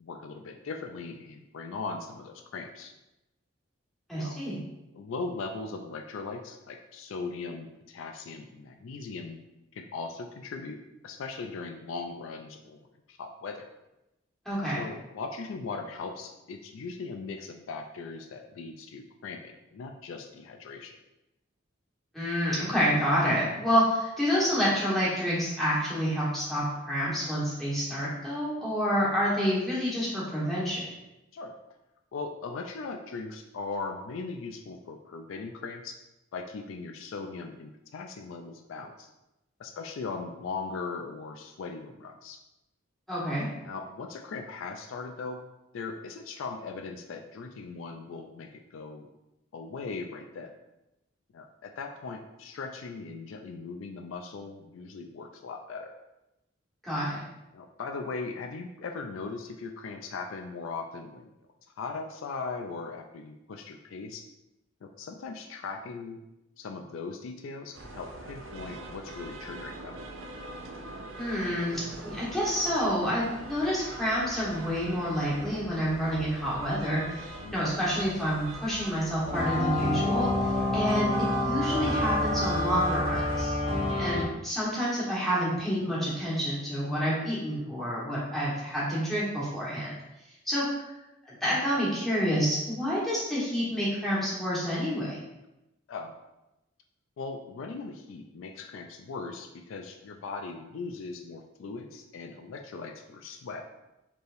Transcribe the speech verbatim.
work a little bit differently and bring on some of those cramps. I Now, see. low levels of electrolytes like sodium, potassium, and magnesium can also contribute, especially during long runs or in hot weather. Okay. So, while drinking water helps, it's usually a mix of factors that leads to cramping, not just dehydration. Mm, okay, got it. Well, do those electrolyte drinks actually help stop cramps once they start, though? Or are they really just for prevention? Sure. Well, electrolyte drinks are mainly useful for preventing cramps by keeping your sodium and potassium levels balanced, especially on longer or sweatier runs. Okay. Now, once a cramp has started, though, there isn't strong evidence that drinking one will make it go away right then. Now, at that point, stretching and gently moving the muscle usually works a lot better. Got it. Now, by the way, have you ever noticed if your cramps happen more often when you know it's hot outside or after you pushed your pace? You know, sometimes tracking some of those details can help pinpoint what's really triggering them. Hmm, I guess so. I've noticed cramps are way more likely when I'm running in hot weather, you know, especially if I'm pushing myself harder than usual. And it usually happens on longer runs. And sometimes if I haven't paid much attention to what I've eaten or what I've had to drink beforehand. So that got me curious. Why does the heat make cramps worse anyway? Oh, well, running in the heat makes cramps worse because your body loses more fluids and electrolytes through sweat.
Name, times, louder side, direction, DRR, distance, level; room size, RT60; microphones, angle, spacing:
voice 1, 0.0-2.9 4.1-4.4 4.9-9.4 9.7-10.8 11.0-13.7 14.8-20.9 31.3-31.5 32.1-36.0 36.3-39.1 39.6-42.4 43.6-45.4 45.7-49.1 49.5-50.5 51.3-55.9 57.5-61.3 61.8-64.3 64.8-66.2 66.6-70.0 77.4-77.6 84.0-84.1 95.9-96.1 97.2-103.7, left 4 dB, 70° left, 4 dB, 0.3 m, -39 dB
voice 2, 4.1-4.6 14.4-14.8 22.1-30.9 43.1-43.5 56.8-57.2 71.2-83.5 84.0-89.9 90.4-90.6 91.3-95.2, equal, ahead, -9 dB, 1.3 m, -28 dB
sound 1, 67.7-83.5, right 2 dB, 75° right, 0.5 m, -42 dB
sound 2, 79.2-84.2, left 1 dB, 30° right, 1.1 m, -28 dB
4.4 x 3.3 x 2.5 m, 0.94 s
head